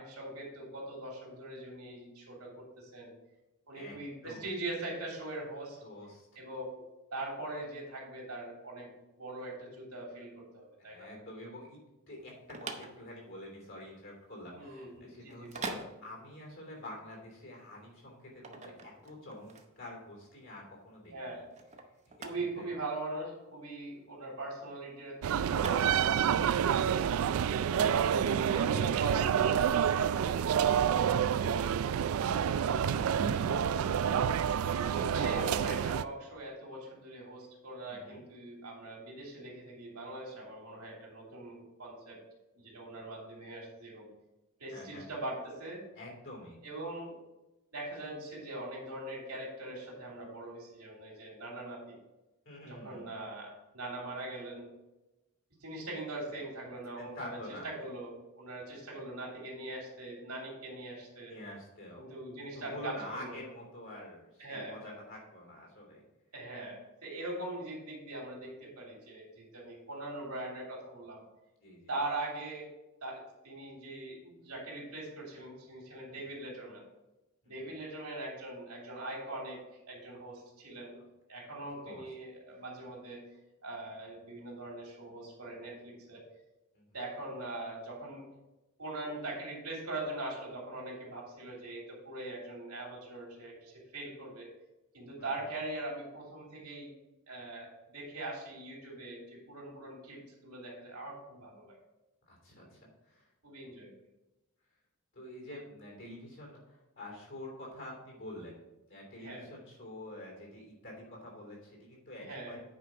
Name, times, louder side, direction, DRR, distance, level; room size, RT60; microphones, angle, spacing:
voice 1, 0.0-3.1 3.7-5.8 6.4-6.6 7.1-8.9 9.2-11.1 14.6-15.8 21.1-21.4 22.2-26.3 27.6-30.3 34.7-42.2 42.5-44.1 44.6-45.9 46.6-47.1 47.7-52.0 52.6-54.7 55.6-57.4 57.6-61.3 62.0-63.4 64.4-64.8 66.3-71.2 71.9-72.7 73.0-76.8 77.5-79.6 79.9-80.9 81.3-83.2 83.6-86.2 86.9-88.3 88.8-94.5 94.9-96.9 97.3-101.8 103.4-103.9 109.2-109.5 112.2-112.6, right 2 dB, 85° right, -2 dB, 2.9 m, -42 dB
voice 2, 5.8-6.4 10.8-11.8 12.1-21.4 22.1-22.7 26.1-26.6 31.2-31.7 32.5-33.1 35.4-35.5 37.8-38.2 44.7-45.1 45.9-46.6 52.4-53.1 57.0-57.7 61.3-62.1 62.4-66.0 71.6-71.9 76.1-76.2 77.4-77.7 81.8-82.0 86.7-86.9 95.2-95.3 102.3-103.3 105.1-108.6 108.9-112.6, left 1 dB, 60° left, -1 dB, 3.1 m, -47 dB
sound 1, 12.2-26.4, right 3 dB, 30° right, 0.8 m, -46 dB
sound 2, 25.2-36.0, right 8 dB, 70° right, 0.3 m, -28 dB
8.9 x 5.0 x 4.9 m, 1.0 s
head